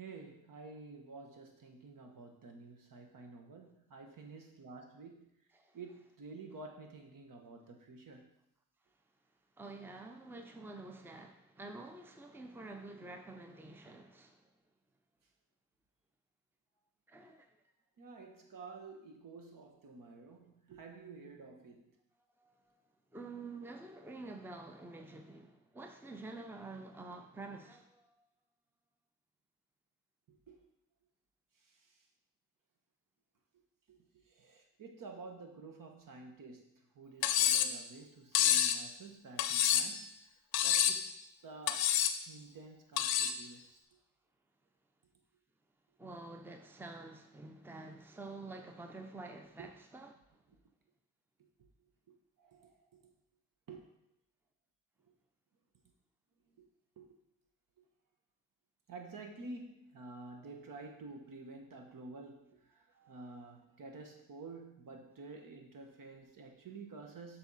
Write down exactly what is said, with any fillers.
Hey, I was just thinking about the new sci-fi novel I finished last week. It really got me thinking about the future. Oh yeah, which one was that? I'm always looking for a good recommendations. Yeah, it's called Echoes of Tomorrow. Have you heard of it? Mm, doesn't ring a bell immediately. What's the general uh, premise? It's about the group of scientists who discovered a way to send messages back in time, but it's uh, intense conspicuous. Wow, that sounds intense. So like a butterfly effect stuff? Exactly, uh, they try to prevent a global uh, catastrophe, but their interference actually causes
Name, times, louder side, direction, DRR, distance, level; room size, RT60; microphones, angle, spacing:
voice 1, 0.0-5.3 5.7-8.2 18.0-21.9 30.3-30.7 31.6-32.0 33.9-34.0 34.2-40.1 40.6-41.1 41.4-42.0 42.3-43.8 49.6-49.7 52.1-53.1 53.7-53.9 57.0-57.1 58.9-67.4, right 3 dB, 60° right, 3 dB, 1.3 m, -50 dB
voice 2, 9.6-14.4 17.1-17.5 23.1-28.0 46.0-50.1, right 2 dB, 5° right, 5 dB, 0.7 m, -48 dB
Cutlery silverware, 37.2-37.8 38.4-38.8 39.4-40.0 40.5-41.0 41.7-42.2 43.0-43.4, left 10 dB, 70° left, 0.6 m, -28 dB
7.0 x 3.7 x 4.1 m, 0.80 s
supercardioid pair, 55°, 38 cm